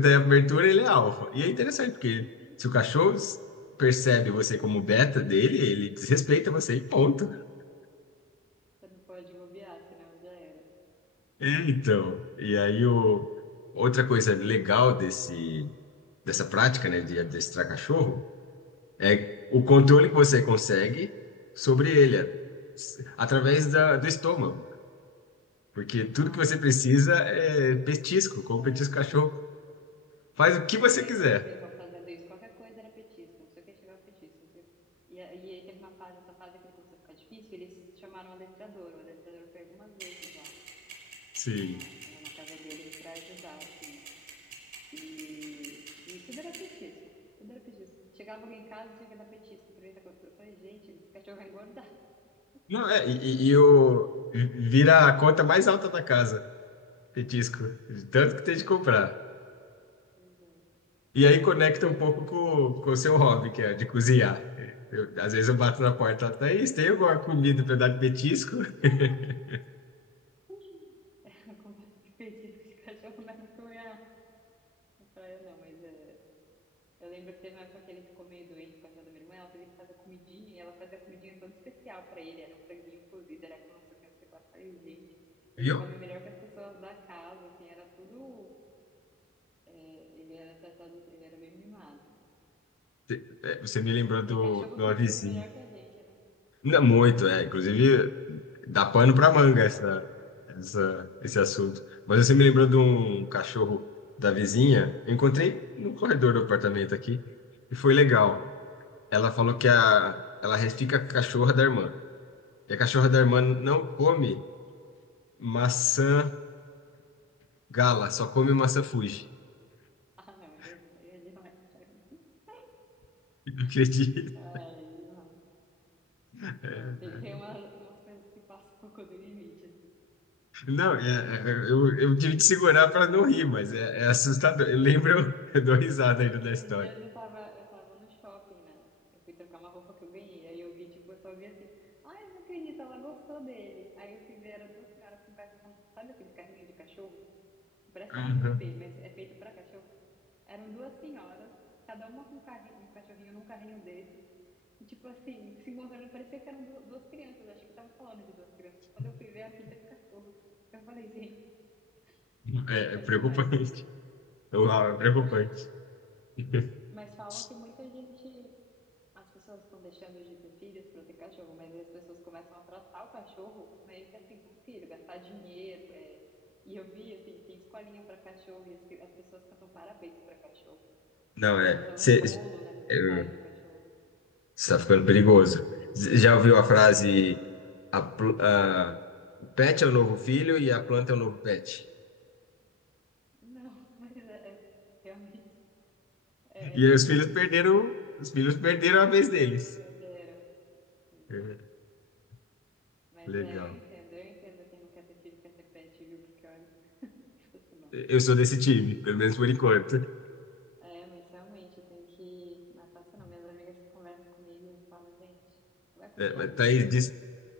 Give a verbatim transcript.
daí a abertura ele é alfa. E é interessante, porque se o cachorro percebe você como beta dele, ele desrespeita você e ponto. Você não pode bobear, senão já era. É, então. E aí, o... outra coisa legal desse, dessa prática, né, de adestrar cachorro, é o controle que você consegue sobre ele, através da, do estômago. Porque tudo que você precisa é petisco, como petisco cachorro. Faz o que você quiser. Eu vou fazendo isso, qualquer coisa era petisco, não sei o que chegar ao petisco. E, e aí teve uma fase, essa fase que começou a ficar difícil, eles chamaram o adestrador. O adestrador foi algumas vezes lá. Sim. Na casa dele pra ajudar, assim. E, e tudo era petisco, tudo era petisco. Chegava alguém em casa e tinha que dar petisco. Eu falei, gente, esse cachorro vai engordar. Não, é, e, e o, vira a conta mais alta da casa, petisco, de tanto que tem de comprar. E aí conecta um pouco com, com o seu hobby, que é de cozinhar. Eu, às vezes eu bato na porta, Thaís, tem alguma comida para dar de petisco? Eu compro de petisco, esse cachorro começa a comer. Eu falei, não, mas é... eu lembro que teve uma época que ele ficou meio doente com a cachorra da minha irmã, ela teve que fazer comidinha, e ela fazia comidinha toda especial pra ele, era um franguinho cozido, era com não sei o que, não sei o que, eu falei, gente, ele come melhor que as pessoas da casa, assim, era tudo... Ele era tratado, ele era meio mimado. Você me lembrou do, do vizinha. Não, muito, é. Inclusive, dá pano pra manga essa, essa, esse assunto. Mas você me lembrou de um cachorro da vizinha. Eu encontrei no corredor do apartamento aqui. E foi legal. Ela falou que a, ela fica com a cachorra da irmã. E a cachorra da irmã não come maçã gala, só come maçã Fuji. Não acredito. Ai, não. É, tem umas, umas coisas que passam um pouco do limite. Assim. Não, é, é, eu, eu tive que segurar para não rir, mas é, é assustador. Eu lembro, eu dou risada ainda da história. Eu tava, eu tava no shopping, né? Eu fui trocar uma roupa que eu ganhei. Aí eu vi, tipo, eu só vi assim, ai, eu não acredito, ela gostou dele. Aí eu fui ver, era duas caras com carrinho, sabe aquele carrinho de cachorro? Parece um bebê, mas é feito para cachorro. Eram duas senhoras, cada uma com um carrinho, um cachorrinho num carrinho desse. E tipo assim, se encontrando, parecia que eram duas crianças. Acho que eu tava falando de duas crianças. Quando eu fui ver, aqui teve cachorro. Eu falei, gente. É, é preocupante. É preocupante. Mas falam que muita gente. As pessoas estão deixando de ter filhos pra ter cachorro, mas as pessoas começam a tratar o cachorro meio que assim, com filho, gastar dinheiro. É... E eu vi, assim, tem escolinha pra cachorro e as pessoas cantam parabéns pra cachorro. Não, é. Você está ficando perigoso. Já ouviu a frase: a, a, o pet é o novo filho e a planta é o novo pet? Não, mas é, realmente. É, e os filhos perderam, os filhos perderam a vez deles. Perderam. É. Mas legal. É, eu entendo, eu entendo quem não quer ter filho, quer ter pet, viu? Porque olha. Eu sou desse time, pelo menos por enquanto. É, Thaís, diz,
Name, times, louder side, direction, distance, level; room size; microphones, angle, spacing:
voice 1, 0.0-2.2 2.6-3.4 3.8-7.4 11.4-13.3 13.7-15.8 16.3-18.2 19.0-21.1 21.6-22.4 22.8-24.6 25.8-29.3 30.4-31.4 41.4-41.8 52.7-54.1 54.3-56.4 57.2-59.1 61.1-69.2 85.6-85.8 93.1-95.4 96.6-100.1 100.5-101.8 102.1-103.8 104.2-107.2 107.7-108.5 109.1-110.1 110.4-111.9 112.7-114.4 115.4-116.3 117.7-119.2 123.5-124.3 126.3-127.0 130.5-136.9 148.1-148.6 162.5-163.7 164.5-165.5 166.4-166.7 181.4-182.3 182.9-183.3 184.6-185.7 186.0-187.4 187.9-189.0 189.6-191.8 196.7-197.9 198.2-199.7 201.3-201.6 203.3-203.7 207.9-210.1 216.2-217.1, left 5 dB, 85° left, 0.5 m, -23 dB
voice 2, 2.0-2.8 8.8-10.6 26.1-26.6 28.6-28.8 29.1-29.2 30.8-34.6 35.1-40.5 41.5-44.0 44.9-47.0 47.4-51.9 53.3-53.6 57.1-57.4 60.2-60.6 61.7-62.1 68.9-69.2 70.5-71.0 71.2-74.0 75.0-76.2 77.0-85.0 85.6-88.5 89.7-92.1 94.2-96.2 120.2-122.2 122.5-122.7 123.6-123.7 124.3-125.4 126.7-129.9 131.6-132.0 136.4-147.2 147.9-149.9 150.5-151.5 151.9-154.1 154.9-160.3 160.7-161.3 162.1-162.2 162.9-163.8 164.7-165.4 166.9-168.5 169.1-176.2 176.6-180.8 181.6-183.9 193.4-194.6 195.0-195.4 196.5-197.5 199.8-200.4 201.1-201.6 203.1-206.7 207.0-207.9 210.8-215.4 216.0-216.9, equal, 5° right, 2.6 m, -49 dB
sound 1, 40.0-46.6, right 7 dB, 45° right, 5.0 m, -44 dB
28.0 x 22.5 x 7.0 m
head